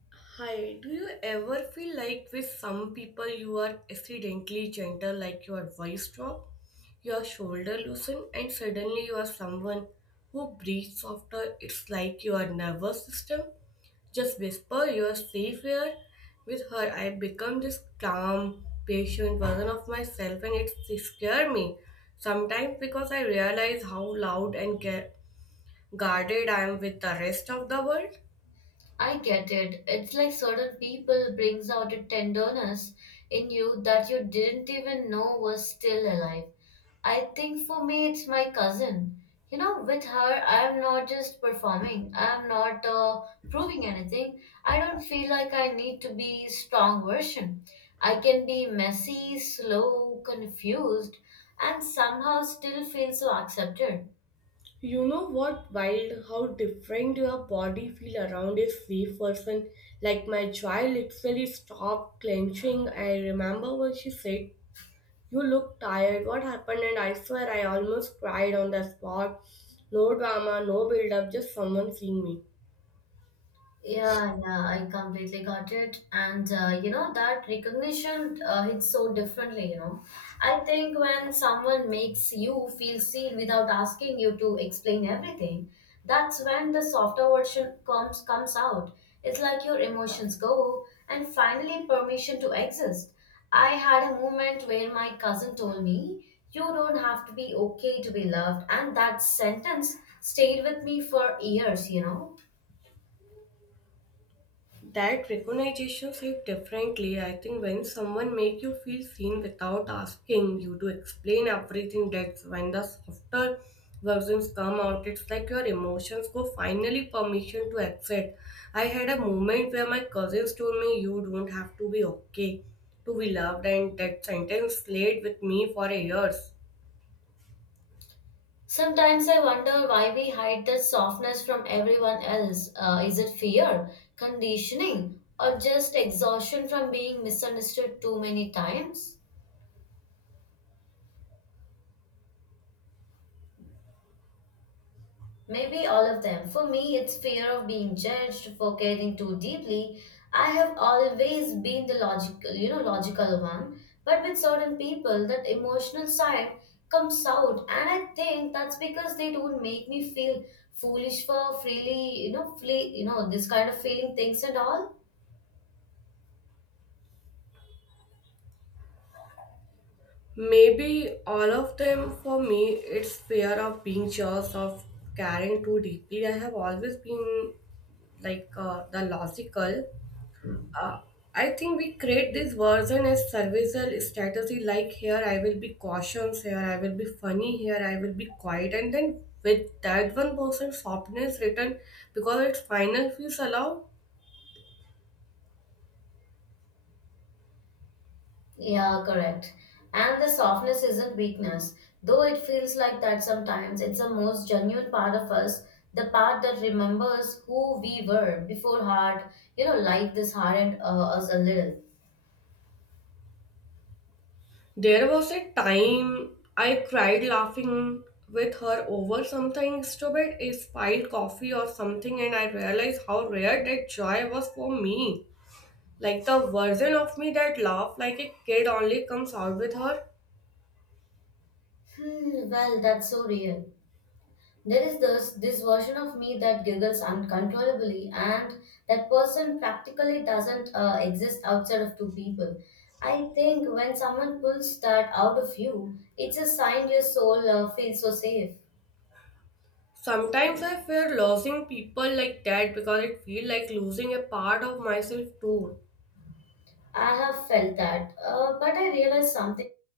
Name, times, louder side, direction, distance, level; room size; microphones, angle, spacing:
voice 1, 0.3-6.4 7.0-9.9 10.3-13.5 14.1-16.0 16.5-21.8 22.2-25.1 25.9-28.1 54.8-59.7 60.0-64.5 65.3-69.4 69.9-72.4 74.1-74.2 104.8-112.9 113.3-113.7 114.0-122.6 123.1-126.4 170.4-174.8 175.1-177.5 178.2-180.3 180.7-181.0 181.3-189.2 189.4-193.8 194.5-194.6 214.8-225.2 225.5-225.6 226.0-230.0 250.0-255.7, equal, ahead, 0.7 m, -29 dB
voice 2, 29.0-36.4 37.0-39.1 39.5-54.1 73.8-85.7 86.0-88.9 89.2-93.0 93.5-96.2 96.5-102.3 128.7-139.1 143.6-143.7 145.5-156.6 156.9-160.5 160.8-164.9 169.1-169.5 180.4-180.7 198.6-199.7 199.9-201.7 202.0-205.7 205.9-211.8 231.9-233.6 234.6-242.6 243.0-248.5 256.2-256.3 256.9-259.6, left 6 dB, 85° left, 0.8 m, -27 dB
2.7 x 2.0 x 2.3 m
hypercardioid pair, 110°, 0 cm